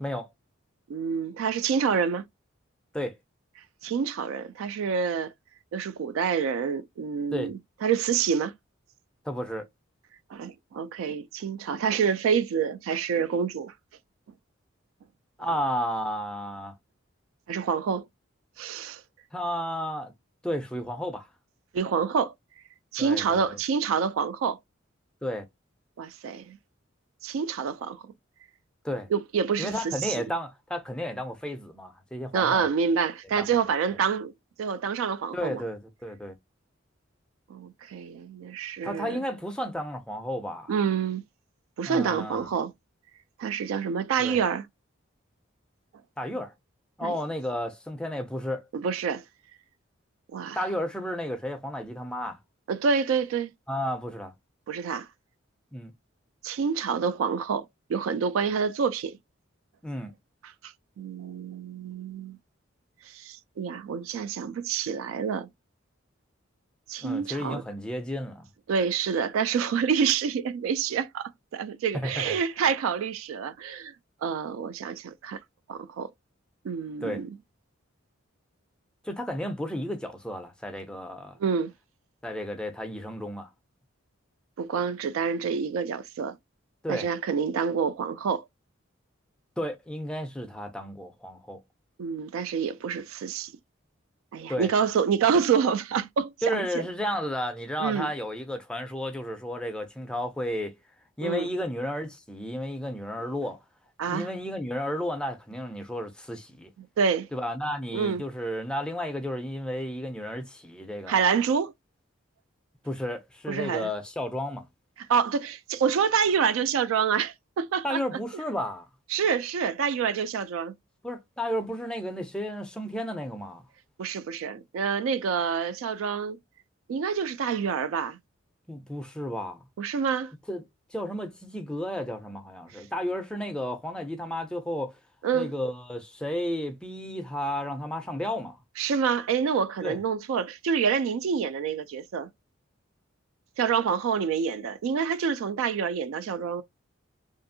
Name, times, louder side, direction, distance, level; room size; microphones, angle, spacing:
voice 1, 0.9-2.2 3.8-5.3 5.7-8.5 10.3-13.7 17.5-18.1 18.6-19.0 21.7-22.3 22.9-24.6 26.0-26.6 27.2-28.1 29.1-30.2 32.3-34.3 34.6-35.6 37.5-39.2 40.7-41.2 41.8-42.7 43.4-44.6 47.0-47.1 48.7-49.2 50.3-50.6 52.7-53.5 54.7-55.1 56.4-59.2 60.6-62.4 63.1-65.5 66.9-67.6 68.7-73.9 74.2-75.4 75.7-76.1 76.6-77.3 81.4-81.7 84.6-86.4 86.9-88.4 92.0-93.5 94.3-96.7 97.8-98.1 101.2-101.5 104.0-104.3 107.0-107.3 107.9-108.2 111.1-111.7 113.5-113.9 115.1-118.0 119.1-120.7 124.0-126.4 126.9-128.2 129.8-130.3 135.2-135.5 138.8-142.3 143.6-146.6, right 6 dB, 80° right, 0.3 m, -27 dB
voice 2, 9.2-9.6 15.4-16.7 19.3-20.1 20.4-21.3 23.0-23.6 25.2-25.5 28.8-29.1 29.6-32.7 33.4-33.5 35.3-36.3 38.8-40.7 41.9-42.5 44.2-44.4 46.2-46.5 47.0-48.7 50.5-52.4 53.7-54.3 55.7-55.9 59.8-60.1 67.0-68.4 71.9-72.4 77.0-77.2 79.0-81.4 82.2-83.5 86.8-87.1 89.6-91.6 94.5-94.7 96.4-100.7 101.2-103.6 104.1-106.7 107.3-111.1 112.8-114.7 117.8-118.9 121.0-123.6 128.7-129.6 130.5-130.6 130.9-135.0 135.3-138.6 139.8-140.0, equal, 5° left, 0.3 m, -32 dB
2.7 x 2.4 x 2.6 m
head